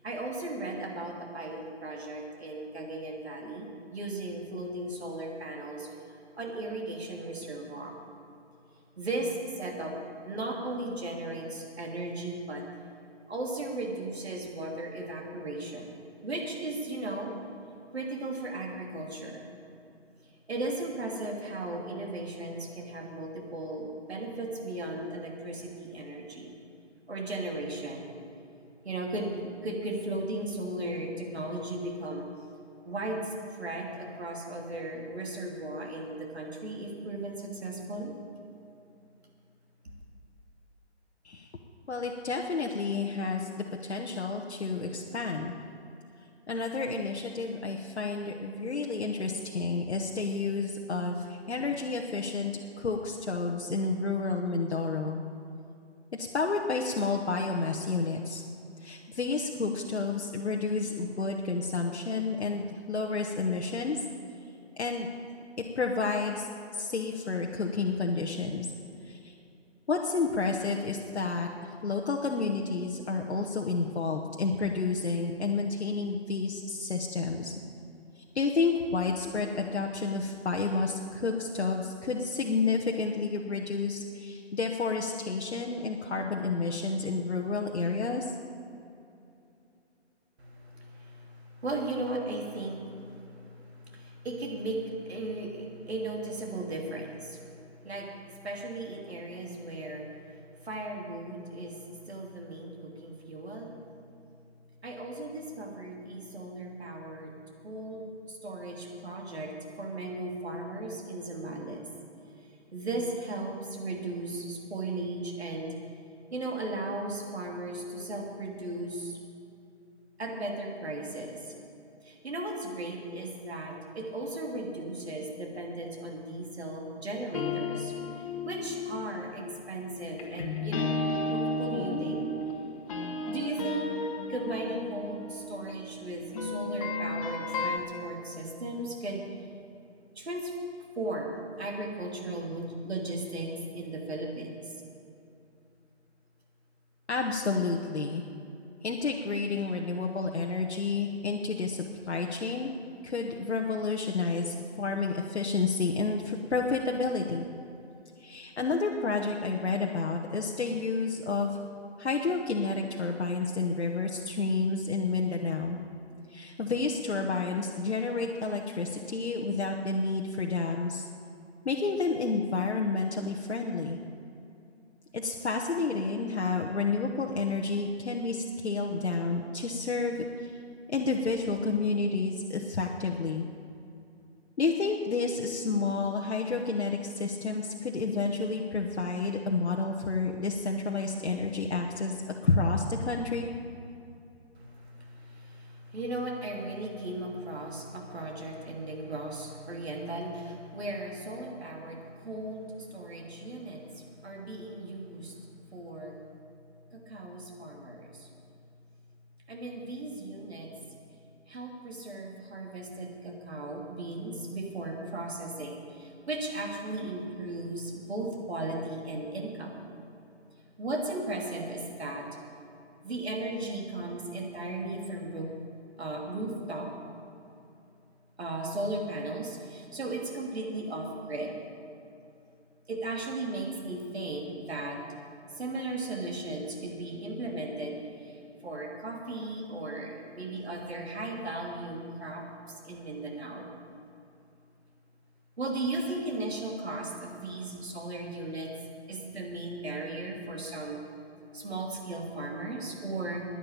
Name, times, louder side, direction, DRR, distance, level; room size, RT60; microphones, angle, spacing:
voice 1, 0.0-5.9 6.4-8.0 9.0-9.9 10.2-12.6 13.3-17.3 17.9-19.5 20.5-26.5 27.1-28.1 28.8-32.3 32.9-38.1 90.4-97.6 97.8-98.1 98.4-100.1 100.6-103.7 104.8-107.3 107.6-109.5 109.8-111.8 112.7-115.7 116.3-119.2 120.2-121.5 122.0-131.0 131.3-132.3 133.3-133.9 134.3-139.2 140.1-140.5 141.0-144.7 194.5-205.3 205.7-206.2 206.9-208.3 209.5-210.7 211.5-219.9 220.8-222.3 223.0-225.5 226.0-226.9 228.4-231.5 232.9-235.0 235.6-243.7 245.6-248.7 249.1-251.0 251.5-253.4, right 2 dB, 65° right, 1 dB, 3.0 m, -36 dB
voice 2, 41.9-45.6 46.5-55.2 56.1-58.4 58.8-64.0 64.8-65.1 65.7-66.5 66.7-68.7 69.0-69.4 69.9-77.5 78.2-88.3 147.1-148.2 148.8-152.7 153.0-157.5 158.2-161.5 162.0-165.8 166.3-171.1 171.6-174.0 175.1-180.6 180.9-183.4 184.6-193.5, left 4 dB, 65° left, 1 dB, 1.2 m, -30 dB
sound 1, 127.3-137.8, left 2 dB, 30° left, 1.5 m, -34 dB
11.0 x 10.0 x 8.9 m, 2.7 s
figure-of-eight pair, 145°, 35 cm